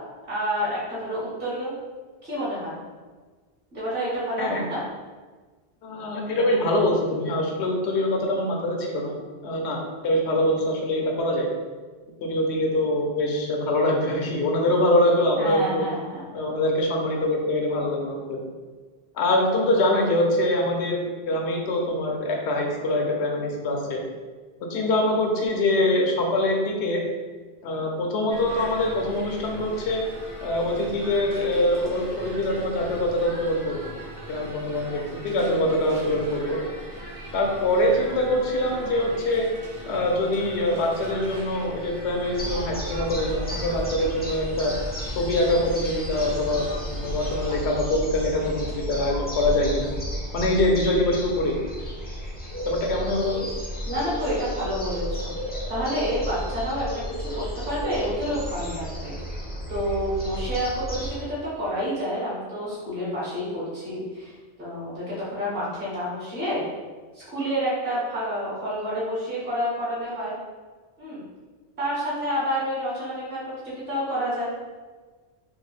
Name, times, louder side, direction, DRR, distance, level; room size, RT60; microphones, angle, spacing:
voice 1, 0.3-1.7 2.2-2.8 3.7-4.9 15.4-16.3 53.8-55.3 55.7-56.9 57.4-59.1 59.7-66.7 67.1-70.3 71.0-71.2 71.8-74.5, equal, 60° right, -8 dB, 1.6 m, -29 dB
voice 2, 5.8-9.2 9.4-11.5 12.2-15.9 16.3-18.5 19.1-24.0 24.6-27.0 27.6-30.1 30.4-33.8 34.3-36.6 37.3-39.5 39.9-44.7 45.2-49.9 50.3-51.6 52.7-53.5, left 1 dB, 90° left, 1 dB, 0.9 m, -24 dB
sound 1, 28.3-47.6, right 1 dB, 35° right, 0.8 m, -40 dB
sound 2, 42.3-61.2, equal, 15° left, 0.4 m, -33 dB
3.6 x 2.4 x 3.1 m, 1.4 s
omnidirectional pair, 1.1 m